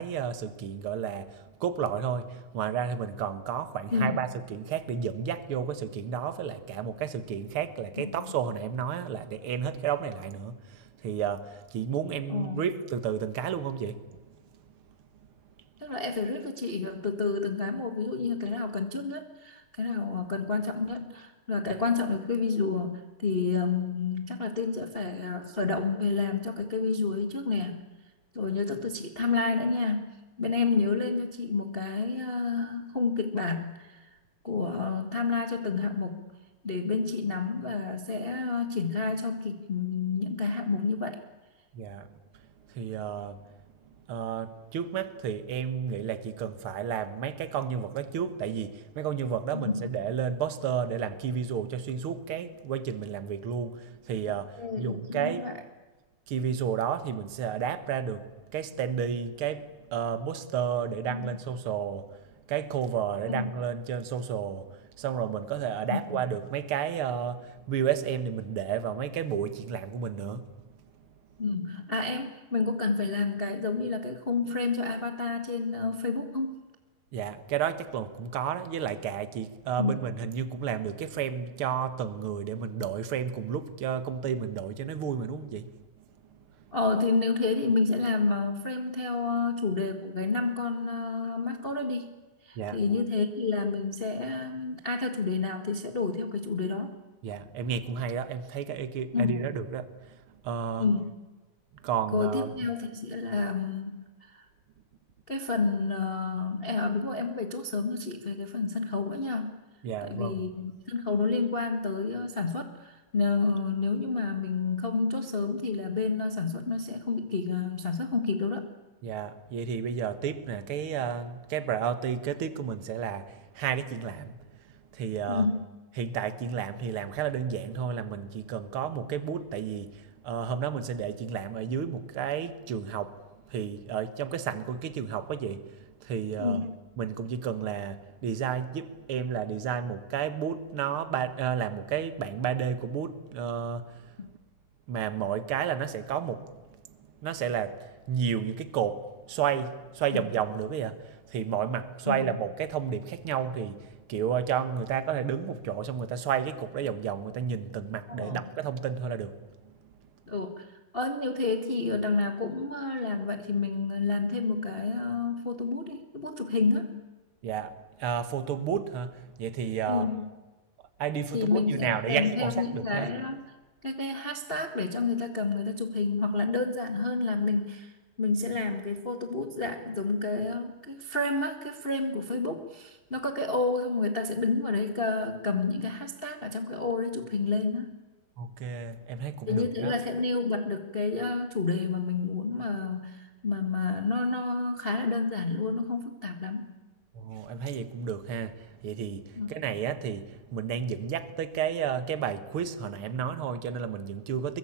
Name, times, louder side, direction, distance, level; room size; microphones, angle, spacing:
voice 1, 0.0-14.0 41.7-42.1 42.7-43.4 43.8-55.4 56.3-58.2 58.5-70.5 77.1-85.7 92.5-92.8 97.2-100.2 100.4-100.9 101.8-102.5 109.8-110.4 119.0-124.4 124.7-125.5 126.0-133.2 133.5-136.6 137.0-144.2 144.9-146.4 146.9-159.4 159.6-159.7 167.4-170.1 171.0-173.1 188.4-189.9 197.1-204.6, right 8 dB, 50° right, 1.7 m, -32 dB
voice 2, 3.9-4.2 8.0-8.3 12.3-12.6 15.8-27.8 28.3-30.1 30.4-34.1 34.4-36.2 36.6-41.2 49.5-49.9 54.6-55.6 61.1-61.3 63.3-63.5 65.9-66.2 71.4-76.6 79.8-79.9 86.7-92.1 92.4-97.0 99.1-99.6 100.8-101.1 102.1-104.4 105.3-109.6 110.0-118.7 125.3-125.7 136.4-136.7 144.2-144.3 150.1-150.2 152.1-152.4 158.1-158.4 160.3-167.0 169.9-170.3 171.3-173.4 173.8-177.9 178.2-188.0 189.5-196.7 199.3-199.5, left 4 dB, 50° left, 0.6 m, -29 dB
25.5 x 22.5 x 8.7 m
omnidirectional pair, 4.3 m